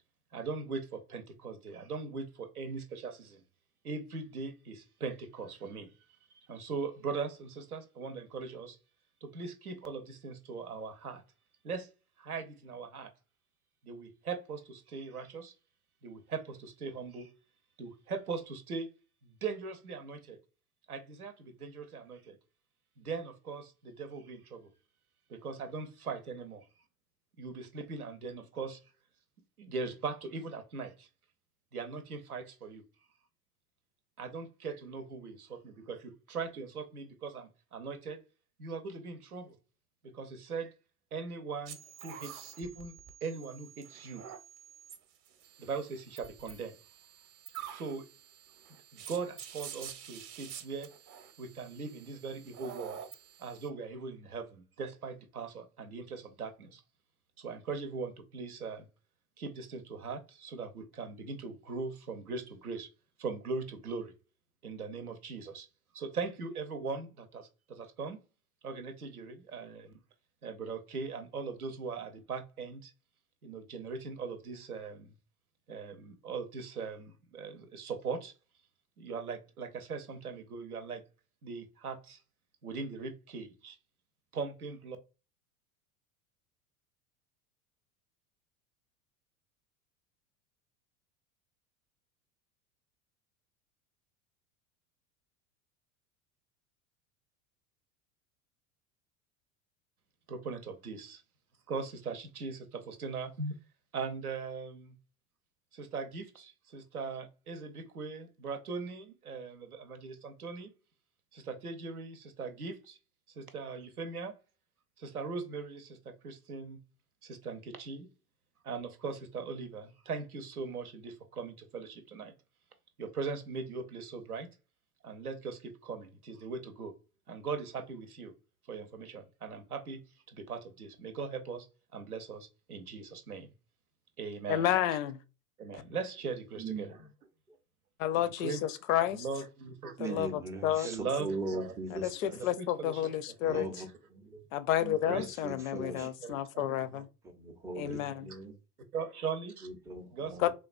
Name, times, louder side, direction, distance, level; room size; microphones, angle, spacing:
voice 1, 0.3-3.4 3.8-5.9 6.3-8.8 9.2-11.2 11.6-11.9 12.2-13.1 13.8-15.5 16.0-17.3 17.8-18.9 19.2-20.4 20.9-22.4 23.0-24.7 25.3-26.6 27.4-28.8 29.6-31.1 31.7-32.8 34.2-38.2 38.6-39.6 40.0-40.7 41.1-44.2 45.6-46.7 47.7-48.1 48.9-50.9 51.4-53.0 53.4-56.8 57.4-58.9 59.4-62.9 63.2-64.1 64.6-65.7 65.9-68.2 68.6-70.0 70.4-72.9 73.4-75.1 75.7-78.3 79.0-81.0 81.4-82.2 82.6-83.8 84.3-85.0 100.3-101.2 101.7-103.5 103.9-105.0 105.7-110.7 111.3-113.0 113.4-114.4 115.0-116.8 117.2-118.1 118.6-122.3 123.0-124.5 125.0-126.9 127.3-128.3 128.7-130.0 130.3-131.7 131.9-133.5 134.2-134.6 135.6-137.0 138.1-138.6 139.0-140.3 140.8-141.7 142.3-143.1 143.5-143.6 145.0-145.3 146.0-147.0 147.9-148.2 148.9-149.7 150.1-150.5, right 4 dB, 90° right, 0.6 m, -40 dB
sound 1, 41.6-53.7, right 9 dB, 40° right, 0.6 m, -48 dB
voice 2, 134.5-135.2 138.0-139.2 140.0-140.9 141.9-143.7 144.5-147.1 147.8-148.3 150.4-150.5, left 11 dB, 65° left, 0.5 m, -31 dB
voice 3, 136.6-137.1 140.0-142.4 143.4-144.4 144.8-146.1 147.2-148.5 149.6-150.5, right 3 dB, 10° right, 0.3 m, -40 dB
3.3 x 2.3 x 2.4 m
figure-of-eight pair, 80°, 43 cm